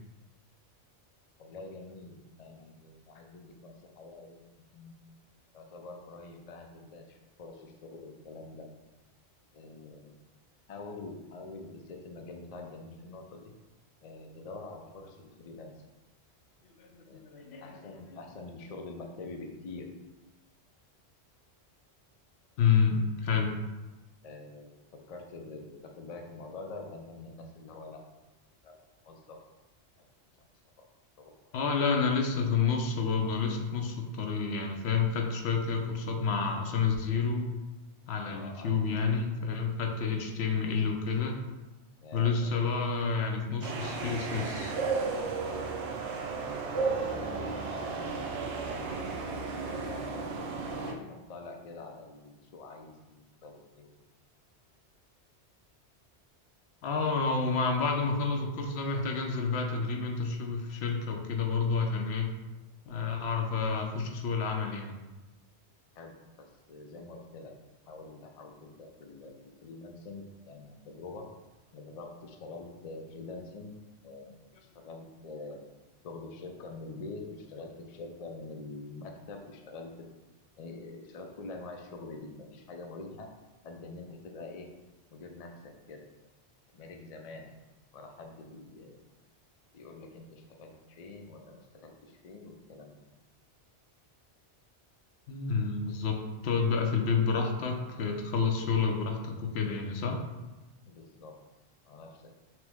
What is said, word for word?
والله يا ابني انت الواحد بيبقى صحابه اصلا يعتبر قريب بقى ان انت تشوف فرص الشغل والكلام ده. آه، حاول حاول بالذات المجال بتاع الجميل في النقطة دي. آه، تدور على فرص الفريلانس. أحسن أحسن من الشغل المكتبي بكتير. امم حلو. آه، فكرت تاخد بالك من الموضوع ده ولا أنت من الناس اللي هو لأ لأ، موظف مثلا شغل؟ اه لا انا لسه في النص برضه، أنا لسه في نص الطريق يعني فاهم، خدت شوية كده كورسات مع أسامة زيرو على اليوتيوب آه يعني فاهم، خدت اتش تي ام ال وكده، يا ولسه بقى يعني في نص السي اس اس. طالع كده على السوق عايز تختار إيه؟ اه ومع بعد ما اخلص الكورس ده محتاج انزل بقى تدريب انترشيب في شركة وكده برضه عشان ايه، آه، اعرف اخش سوق العمل يعني. حلو، بس زي ما قلت لك حاول حاول تبدأ في الفريلانسنج يعني عن تجربة. أنا جربت اشتغلت فريلانسنج، اشتغلت آه، شغل في شركة من البيت، واشتغلت في شركة من المكتب، واشتغلت في اشتغلت كل أنواع الشغل دي. مفيش حاجة مريحة قد إن أنت تبقى إيه مدير نفسك كده، ملك زمان، ولا حد بي- بيقول لك أنت اشتغلت فين ولا ما اشتغلتش فين والكلام ده. مم، بالظبط، تقعد بقى في البيت براحتك، آه، تخلص شغلك براحتك وكده يعني صح؟ بالظبط على نفسك.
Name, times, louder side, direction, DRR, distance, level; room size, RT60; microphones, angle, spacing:
voice 1, 1.4-4.4 4.7-4.9 5.5-8.7 9.5-10.2 10.7-13.5 14.0-15.8 17.1-17.2 17.6-19.9 24.2-24.8 25.1-28.0 28.6-28.7 29.0-29.4 30.0-30.1 31.2-31.7 38.2-38.7 42.0-42.7 45.4-45.8 46.8-48.2 48.6-49.1 49.6-50.4 50.7-53.9 62.9-63.1 66.0-67.5 67.9-71.3 71.7-73.7 74.0-75.6 76.0-79.9 80.6-83.3 83.6-84.7 85.1-86.1 86.7-87.5 87.9-89.0 89.7-93.0 100.9-101.3 101.8-102.4, left 3 dB, 50° left, 2 dB, 0.4 m, -46 dB
voice 2, 16.8-17.7 22.6-23.5 31.5-37.5 38.1-41.4 42.1-44.7 56.8-62.3 62.9-65.0 95.3-100.2, left 5 dB, 70° left, 3 dB, 0.8 m, -29 dB
sound 1, 43.6-50.9, right 4 dB, 80° right, 0.9 m, -34 dB
5.8 x 2.1 x 3.4 m, 1.1 s
omnidirectional pair, 1.1 m